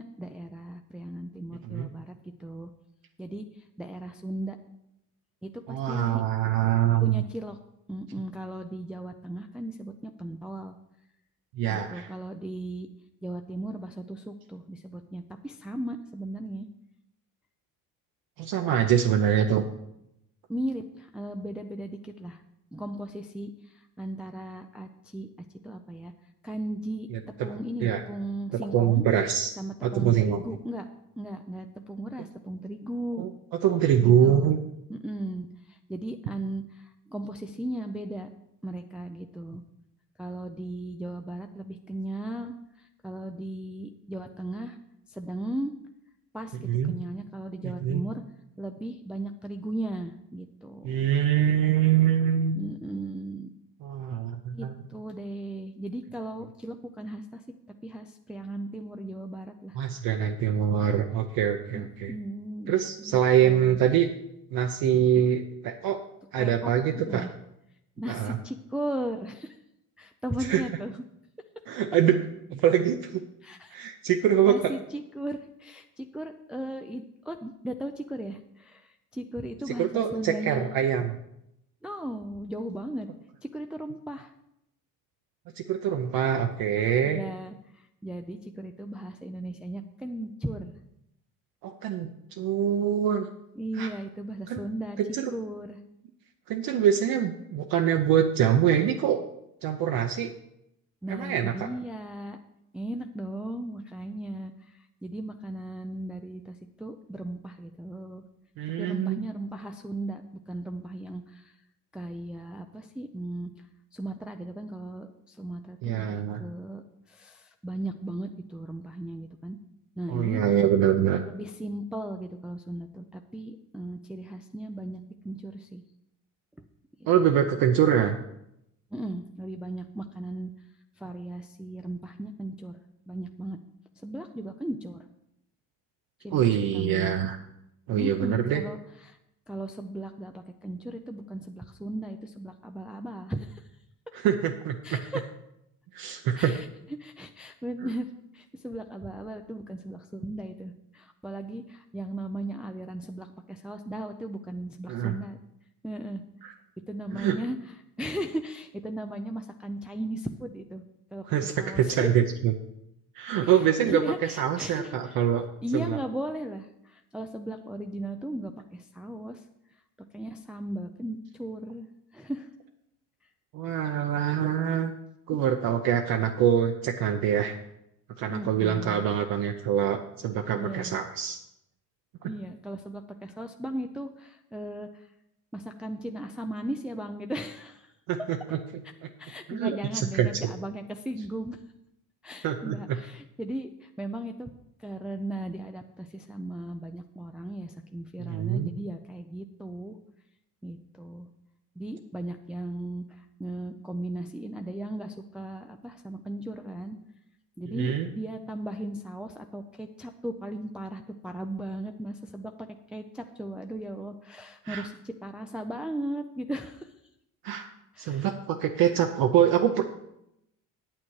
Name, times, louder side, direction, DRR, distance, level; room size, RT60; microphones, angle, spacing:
voice 1, 0.0-2.7 3.2-3.5 3.8-4.6 5.4-6.2 7.0-7.6 7.9-10.8 11.7-12.9 13.2-16.7 20.5-22.4 22.7-25.3 25.6-26.1 26.4-29.0 29.6-30.9 31.2-33.3 34.0-34.6 34.9-38.3 38.6-39.6 40.2-44.8 45.1-45.7 46.3-48.2 48.6-51.1 52.6-53.5 54.5-57.4 57.8-59.8 61.7-62.7 63.0-63.8 66.4-67.3 68.0-69.6 70.0-71.0 73.4-73.7 74.5-80.6 81.8-83.1 83.4-84.3 87.1-90.8 93.6-95.0 95.3-95.8 101.0-102.4 102.7-108.2 108.8-111.5 111.9-113.5 113.9-119.6 120.0-120.4 121.2-125.8 128.9-130.5 131.0-132.8 133.1-133.6 134.0-135.0 136.2-137.2 137.9-139.2 139.5-143.6 144.8-145.2 146.4-146.7 147.0-155.4 155.8-156.2 156.9-160.8 161.1-162.1 163.4-165.2 165.6-169.4 169.7-169.8 170.1-171.9 172.1-172.5 178.3-179.1 180.5-181.0 182.2-185.0 185.5-187.9 189.2-191.6 192.2-194.5 194.8-200.0 200.6-201.3 201.8-207.0 207.6-216.9 217.9-218.3, right 1 dB, 5° right, 4 dB, 0.4 m, -37 dB
voice 2, 5.7-7.2 11.5-12.1 18.4-19.6 27.8-28.0 28.7-29.5 29.8-30.4 33.2-33.3 33.6-34.6 46.6-47.0 47.6-48.0 50.8-52.6 53.8-54.7 59.8-62.1 62.7-64.1 64.5-66.0 66.3-67.3 68.1-68.4 70.5-70.6 71.7-72.2 72.5-73.2 73.7-74.7 79.7-81.2 85.6-87.2 91.6-93.2 93.8-93.9 94.5-94.6 95.1-95.3 96.5-99.2 99.6-100.3 101.1-101.7 108.6-109.3 115.8-116.4 120.1-121.2 127.1-128.2 136.3-137.4 137.9-138.6 144.1-145.0 145.9-146.5 154.9-155.1 156.4-156.5 157.1-157.4 161.3-162.5 163.2-165.4 165.7-166.0 173.5-174.9 175.3-177.6 178.2-181.4 188.1-188.6 189.0-189.1 189.5-190.3 192.4-193.0 198.2-198.7 207.7-208.1 214.6-214.9 217.4-217.7 218.0-219.8, right 9 dB, 65° right, 4 dB, 0.7 m, -24 dB
8.9 x 8.5 x 4.7 m, 0.81 s
cardioid pair, 130°, 37 cm